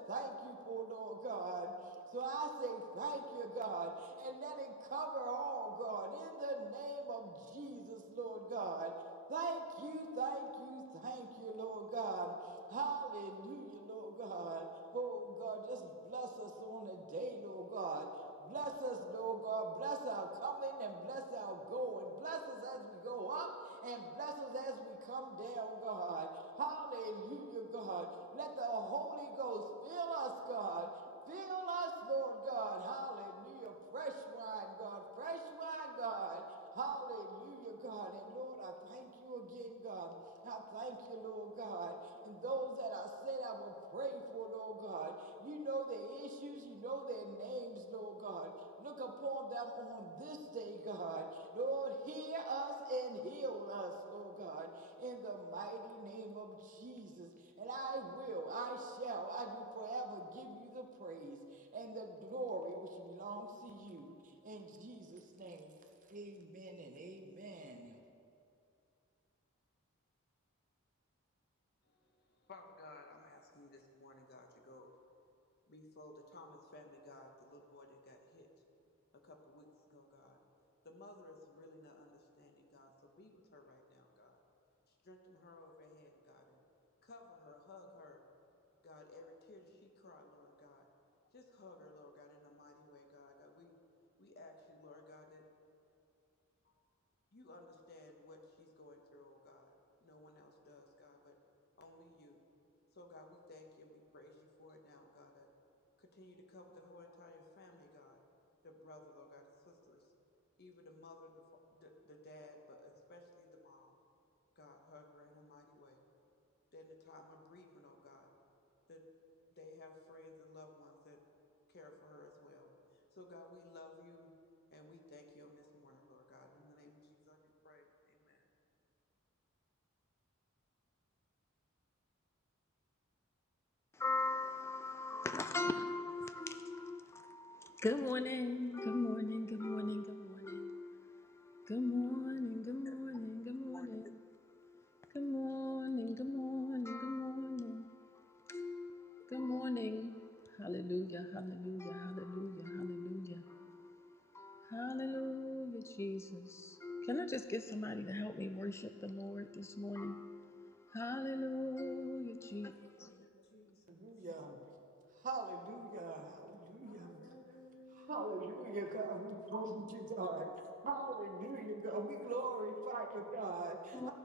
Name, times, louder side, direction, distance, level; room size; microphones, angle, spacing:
voice 1, 0.0-1.7 2.1-8.9 9.3-14.7 14.9-18.1 18.4-26.3 26.6-30.9 31.3-36.4 36.7-40.1 40.4-42.0 42.2-48.5 48.8-51.3 51.5-57.3 57.6-64.1 64.4-65.8 66.1-68.0 163.9-164.6 165.2-167.2 168.1-170.5 170.8-174.1, right 3 dB, 40° right, 0.7 m, -41 dB
voice 2, 71.8-74.9 75.7-78.5 79.1-80.4 80.8-84.4 84.9-86.6 87.0-88.2 88.8-90.9 91.2-93.8 94.2-95.4 96.6-96.8 97.3-99.7 100.0-101.3 101.8-102.4 102.9-105.5 106.0-108.2 108.6-110.1 110.6-111.3 111.7-113.9 114.6-116.0 116.7-118.3 118.9-119.0 119.5-121.2 121.7-124.3 124.7-128.5 142.6-142.7 162.4-164.3 166.8-168.4, left 2 dB, 50° left, 1.0 m, -58 dB
voice 3, 134.0-150.2 150.6-163.1 173.9-174.1, left 2 dB, 10° left, 0.3 m, -40 dB
14.5 x 6.2 x 4.1 m
head